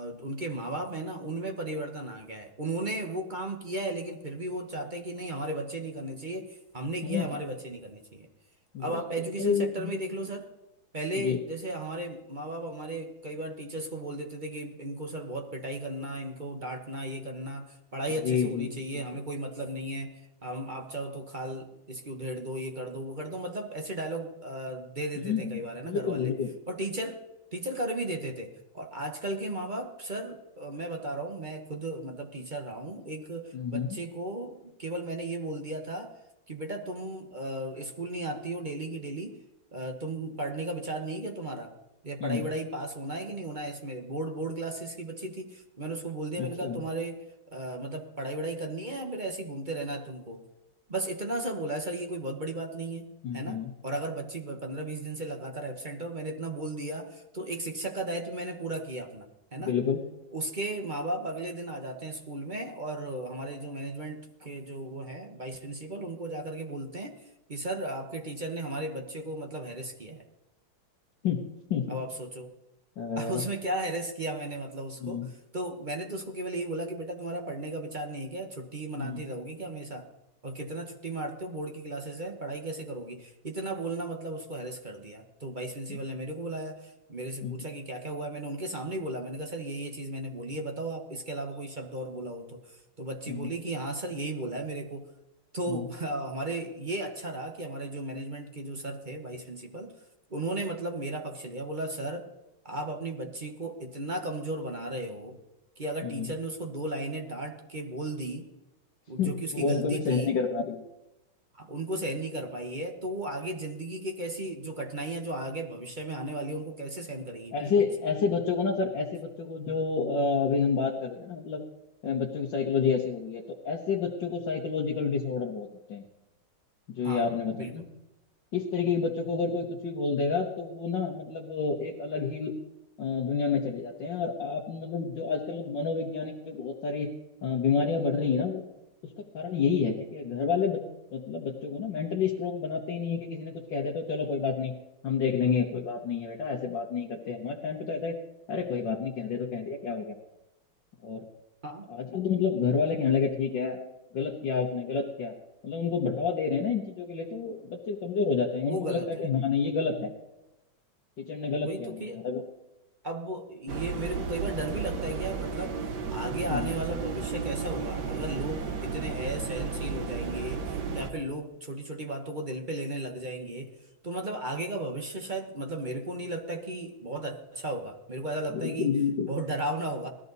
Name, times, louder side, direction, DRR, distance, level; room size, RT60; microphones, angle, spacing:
voice 1, 0.0-8.3 8.8-10.5 10.9-26.3 26.7-27.2 27.5-36.1 36.5-39.4 39.7-41.7 42.0-47.2 47.5-50.4 50.9-53.1 53.3-59.8 60.3-67.2 67.5-70.2 71.9-72.5 73.1-80.1 80.4-95.1 95.5-99.9 100.3-102.3 102.6-105.4 105.8-108.5 109.1-110.3 111.5-117.7 127.0-127.3 127.6-127.9 151.6-151.9 158.7-159.3 161.6-162.2 163.0-165.8 166.1-173.7 174.0-178.9 179.2-180.1, right 1 dB, 30° right, 3 dB, 1.1 m, -35 dB
voice 2, 9.4-9.9 11.2-11.4 18.2-18.7 25.2-26.5 33.5-34.0 42.2-42.4 46.4-46.8 53.2-53.7 59.7-60.0 71.2-72.0 73.0-73.4 75.0-75.3 79.0-79.2 85.9-86.0 87.4-87.5 93.3-93.5 95.7-95.9 106.0-106.3 109.2-110.8 117.5-121.6 122.0-126.0 126.9-127.8 128.5-132.5 133.0-137.1 137.4-138.6 139.2-140.8 141.1-144.7 145.0-148.2 148.5-150.2 151.0-151.3 151.9-153.8 154.1-155.3 155.6-160.1 161.2-162.4 166.5-166.7 178.5-179.3, left 5 dB, 65° left, -1 dB, 1.9 m, -29 dB
sound 1, 163.7-171.1, right 5 dB, 55° right, 1.7 m, -33 dB
20.0 x 14.0 x 4.1 m, 0.96 s
omnidirectional pair, 2.3 m